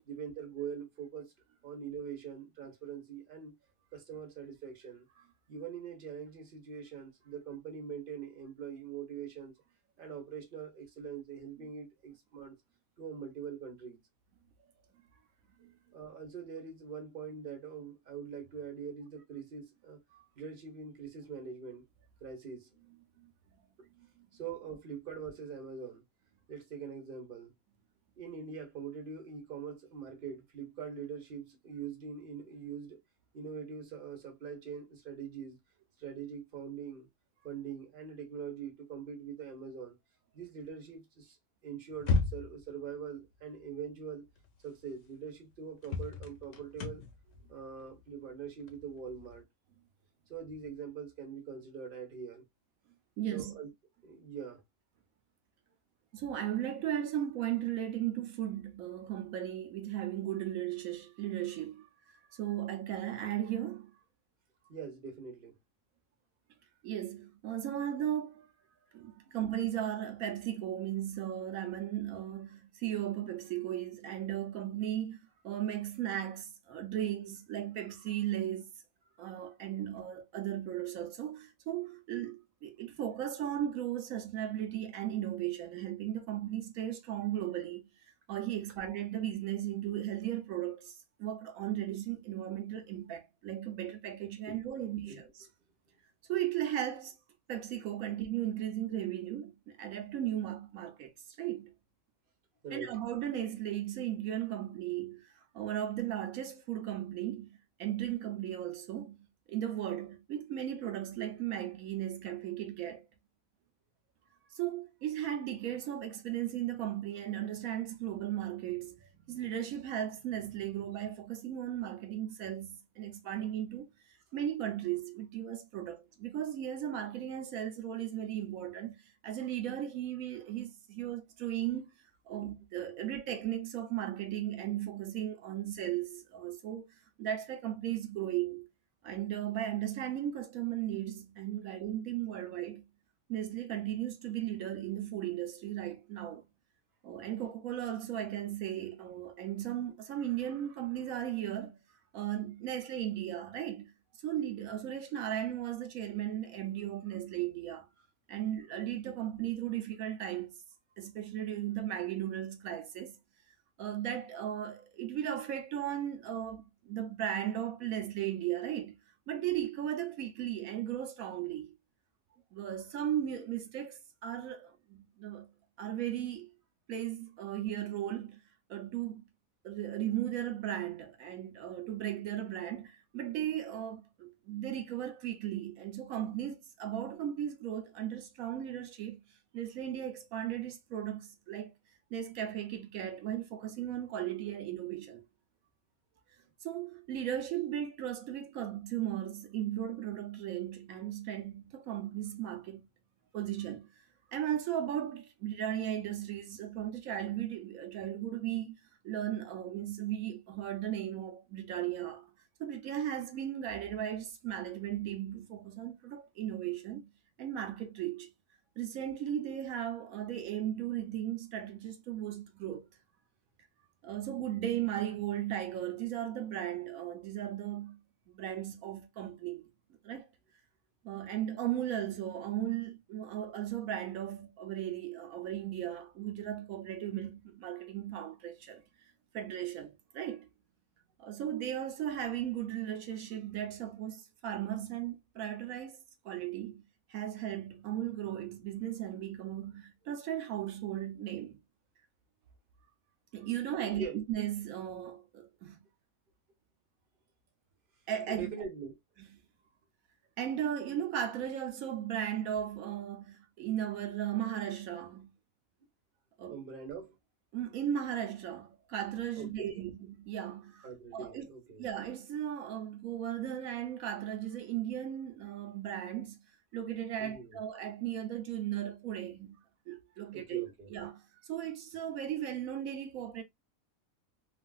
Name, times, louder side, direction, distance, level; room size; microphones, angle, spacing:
voice 1, 0.0-1.3 1.6-3.6 3.9-5.1 5.5-9.6 10.0-12.6 13.0-14.0 15.9-20.0 20.4-21.8 22.2-22.7 24.3-26.0 26.5-27.5 28.2-33.0 33.3-35.6 36.0-37.1 37.4-40.0 40.3-41.4 41.6-44.3 44.6-47.0 47.5-49.4 50.3-52.4 53.3-53.7 54.0-54.6 64.7-65.6 94.5-94.6 95.1-95.5 98.1-98.2 102.6-103.0 132.4-132.6 133.0-133.1 253.8-254.2 258.3-259.0 266.5-267.2 269.4-269.8 270.8-271.9 277.2-277.6 280.3-280.9, right 7 dB, 45° right, 1.0 m, -43 dB
sound 1, 41.9-42.7 44.5-44.6 45.0-45.1 45.8-49.4, left 4 dB, 70° left, 1.1 m, -34 dB
voice 2, 53.2-53.5 56.1-61.9 62.3-63.9 66.8-68.5 68.9-75.2 75.4-78.6 79.2-87.9 88.3-95.5 96.3-97.2 97.5-101.7 102.7-105.3 105.5-107.5 107.8-109.2 109.5-113.1 114.5-123.9 124.3-129.0 129.2-131.9 132.3-136.9 137.2-138.7 139.0-142.8 143.3-146.4 147.0-151.8 152.1-153.9 154.2-157.9 158.3-160.6 161.0-163.2 163.8-168.9 169.3-171.7 172.5-175.5 175.8-176.5 176.9-178.4 178.7-179.3 179.6-189.2 189.5-191.7 192.1-195.2 196.6-202.9 203.3-204.0 204.3-208.8 209.0-212.3 212.6-217.1 217.4-218.3 218.8-222.9 224.0-228.0 228.3-229.7 230.0-230.3 231.0-238.8 239.3-240.5 241.2-246.0 246.2-246.8 247.1-251.6 253.3-255.8 258.1-258.5 259.2-259.3 260.4-265.3 266.4-266.6 267.5-270.9 271.1-271.5 271.8-276.4 276.7-279.6 279.9-281.2 281.5-283.4, right 11 dB, 90° right, 1.1 m, -36 dB
3.3 x 2.4 x 2.2 m
omnidirectional pair, 1.4 m